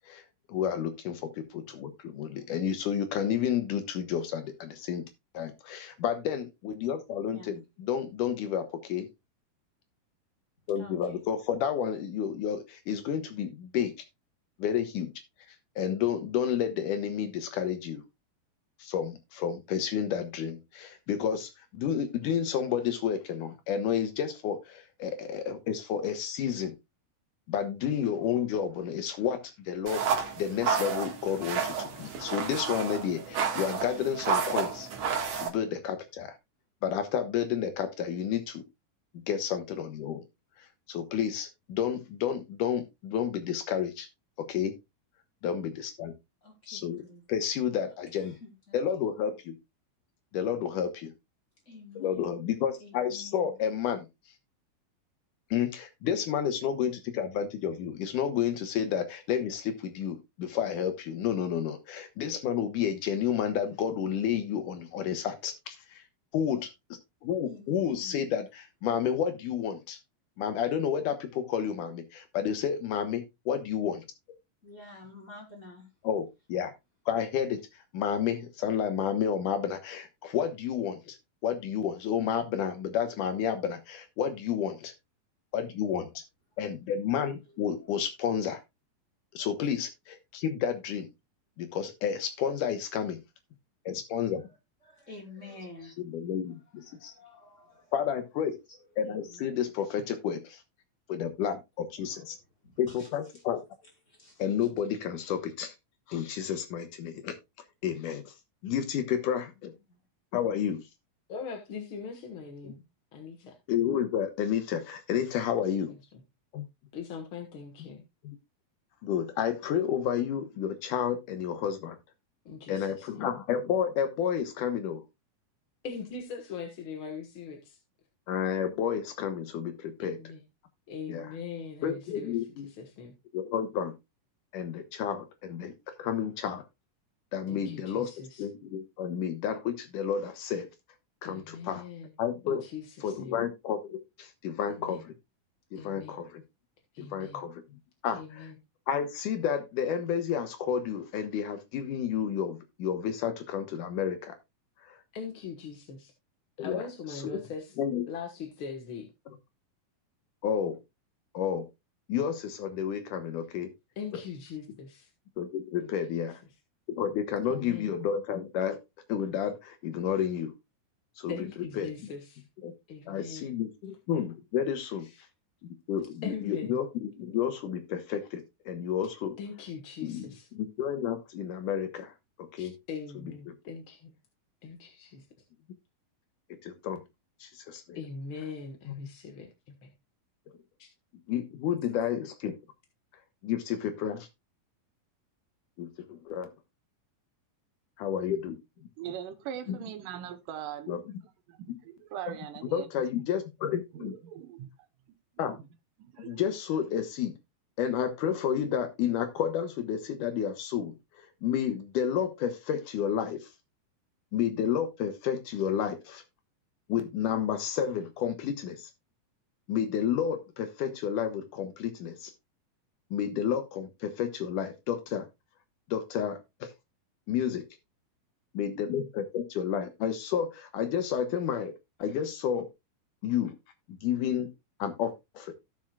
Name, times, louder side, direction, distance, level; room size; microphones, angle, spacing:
voice 1, 0.5-5.1 5.3-9.1 10.7-13.9 14.6-15.1 15.8-18.0 18.8-26.7 27.5-29.4 29.7-30.0 30.4-34.9 35.3-36.4 36.8-38.6 39.1-40.2 40.9-44.1 44.4-44.7 45.4-46.1 46.7-47.0 47.3-48.3 48.7-49.6 50.3-51.1 52.0-54.1 55.5-66.0 66.3-66.7 67.2-70.0 70.4-74.1 76.0-76.7 77.1-77.6 77.9-81.2 81.4-84.9 85.5-86.2 86.6-88.6 89.3-91.1 91.6-93.2 93.9-94.4 96.1-97.1 97.9-98.6 99.0-100.6 101.1-102.4 102.8-103.6 104.4-105.7 106.1-107.4 107.8-108.2 108.6-109.7 110.3-110.8 112.6-112.7 113.7-115.9 116.5-116.6 118.2-118.4 119.0-122.0 122.7-125.0 128.3-130.2 131.1-131.3 131.8-132.7 133.3-133.9 134.5-135.7 136.0-136.6 137.3-138.1 138.4-140.7 141.2-141.8 142.2-142.6 143.0-145.1 145.7-146.4 147.0-147.6 148.0-148.5 148.9-154.4 154.8-155.0 156.6-157.4 157.8-158.0 160.4-160.8 161.3-161.7 162.1-163.7 165.4-166.4 166.9-168.8 169.1-170.5 171.2-171.3 171.8-171.9 172.6-172.7 173.1-175.1 175.6-179.4 180.0-180.3 180.5-182.1 182.5-182.7 186.6-187.0 187.4-188.0 188.9-189.1 191.3-192.6 193.4-194.3 195.8-196.5 198.0-198.6 200.9-201.0 202.7-204.1 205.4-205.6 206.2-207.3 207.8-210.9 211.4-213.5 214.3-216.2 216.9-218.9 219.7-222.3 223.1-225.2 225.9-226.7 227.3-227.6 228.5-231.7 232.0-232.7 233.2-233.6 233.9-234.5 234.8-235.5, left 8 dB, 70° left, 2.4 m, -31 dB
voice 2, 7.2-7.6 10.8-11.2 46.4-47.2 48.2-48.8 49.3-49.4 51.6-52.3 52.8-53.5 67.5-68.2 74.6-75.9 86.0-86.1 87.2-87.9 89.4-89.5 94.5-96.0 96.7-97.9 98.7-98.8 99.0-99.7 102.0-102.2 102.6-103.4 103.8-104.7 109.9-110.0, left 3 dB, 20° left, 3.1 m, -50 dB
sound 1, 29.9-35.5, right 6 dB, 55° right, 2.3 m, -31 dB
voice 3, 111.3-112.8 113.1-113.6 115.9-116.0 116.9-118.0 121.8-121.9 122.5-123.3 125.8-127.8 130.0-130.4 130.9-132.4 132.6-133.1 137.5-138.5 141.2-142.1 142.4-143.4 144.7-145.0 145.7-146.2 146.9-147.4 148.1-148.6 155.1-156.1 156.6-157.8 158.1-159.1 164.0-165.1 165.8-165.9 167.4-167.9 171.3-172.4 172.9-173.5 175.0-175.3 176.2-176.8 179.4-180.5 182.6-184.1 184.6-185.3 187.9-189.9 190.8-190.9, left 6 dB, 50° left, 1.7 m, -41 dB
voice 4, 199.0-201.0 201.5-203.1 203.9-204.7 205.4-205.6 206.0-206.5 206.8-206.9, right 10 dB, 75° right, 2.4 m, -41 dB
16.0 x 6.1 x 2.3 m
omnidirectional pair, 4.0 m